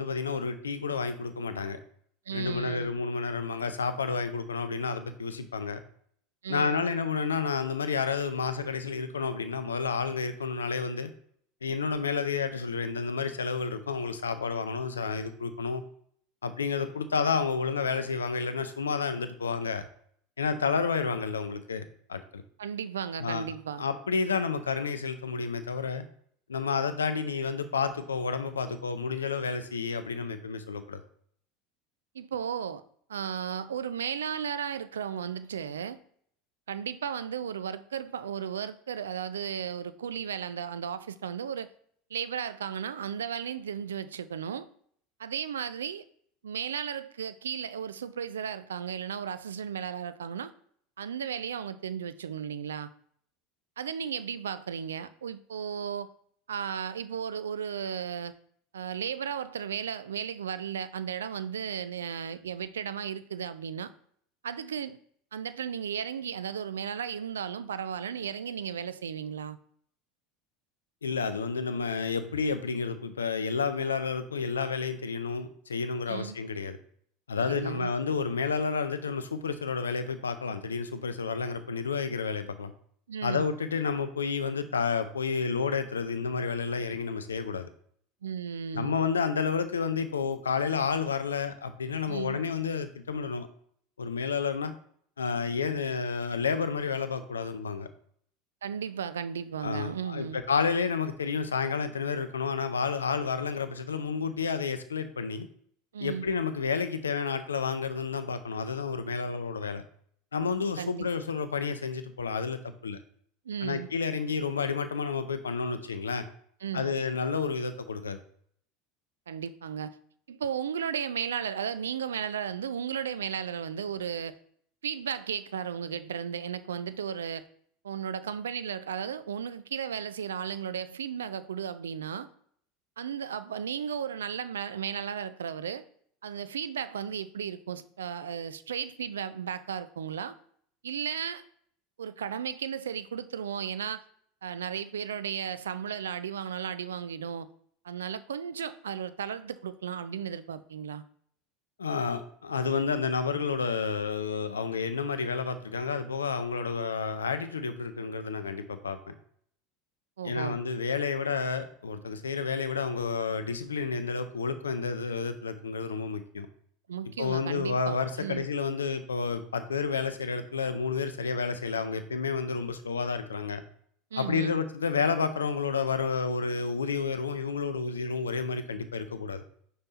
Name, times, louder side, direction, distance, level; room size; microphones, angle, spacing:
voice 1, 0.0-1.8 2.3-5.8 6.5-11.1 11.6-15.8 16.4-19.8 20.4-22.4 23.2-23.5 23.8-26.0 26.5-31.0 71.0-76.8 77.3-82.7 83.2-87.7 88.7-93.5 94.0-94.7 95.2-97.9 99.6-105.5 106.0-109.8 110.3-113.0 113.6-116.3 116.7-118.2 151.8-159.1 160.2-166.5 167.2-173.6 174.2-179.4, left 5 dB, 85° left, 0.5 m, -30 dB
voice 2, 2.3-2.9 6.4-6.8 22.6-23.8 32.1-32.8 33.1-36.0 36.7-41.7 42.1-44.7 45.2-46.0 46.4-50.5 51.0-52.9 53.8-56.1 56.5-58.3 58.7-63.9 64.4-65.0 65.3-69.6 76.1-76.4 77.4-77.9 83.1-83.5 88.2-88.9 92.1-92.4 98.6-100.4 105.9-106.3 110.8-111.1 113.5-113.9 116.6-116.9 119.3-120.0 120.3-124.4 124.8-127.4 127.8-132.3 133.0-135.8 136.2-140.3 140.8-141.4 142.0-144.0 144.4-147.5 147.8-151.0 160.2-160.6 166.9-168.5 174.1-174.6, right 8 dB, 80° right, 0.3 m, -35 dB
5.3 x 4.3 x 4.2 m
figure-of-eight pair, 75°, 0 cm